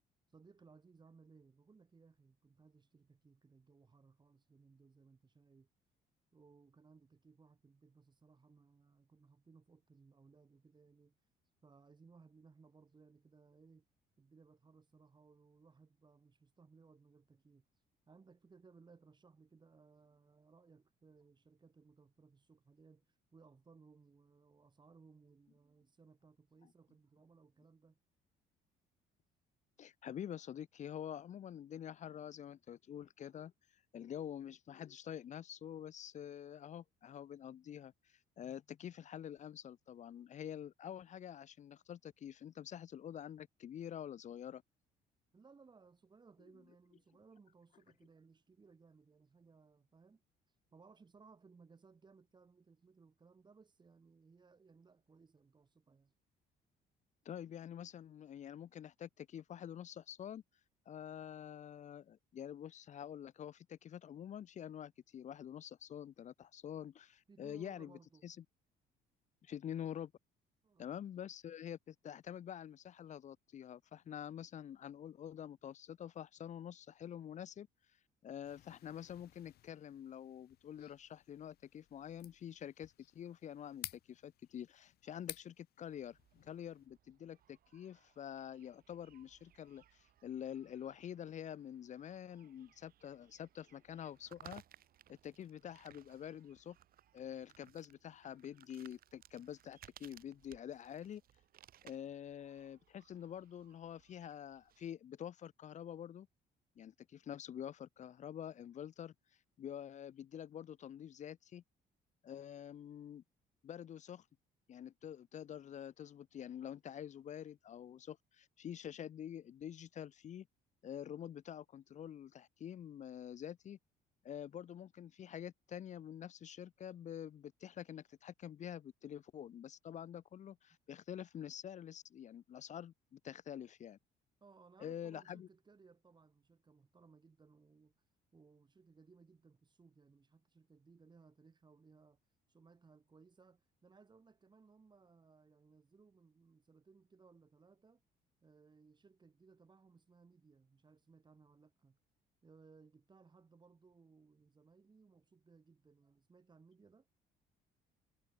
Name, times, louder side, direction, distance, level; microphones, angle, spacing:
voice 1, 0.3-5.7 6.3-11.2 11.6-13.8 14.2-17.6 18.1-28.0 45.3-50.2 50.7-56.1 67.3-68.3 70.6-71.0 134.4-137.9 138.3-142.2 142.5-148.0 148.4-152.0 152.4-157.1, right 4 dB, 25° right, 4.7 m, -64 dB
voice 2, 29.8-33.5 33.9-44.6 57.2-60.4 60.9-68.4 69.4-70.1 70.8-77.7 78.2-86.2 86.5-94.6 95.1-96.8 97.1-101.2 101.8-106.3 106.8-109.1 109.6-111.6 112.2-113.2 113.6-114.3 114.7-120.5 120.8-123.8 124.2-134.0 134.8-135.5, left 9 dB, 45° left, 0.8 m, -47 dB
sound 1, 78.4-86.9, left 13 dB, 70° left, 2.5 m, -55 dB
sound 2, 85.9-104.9, right 11 dB, 60° right, 3.7 m, -64 dB
cardioid pair, 110°, 17 cm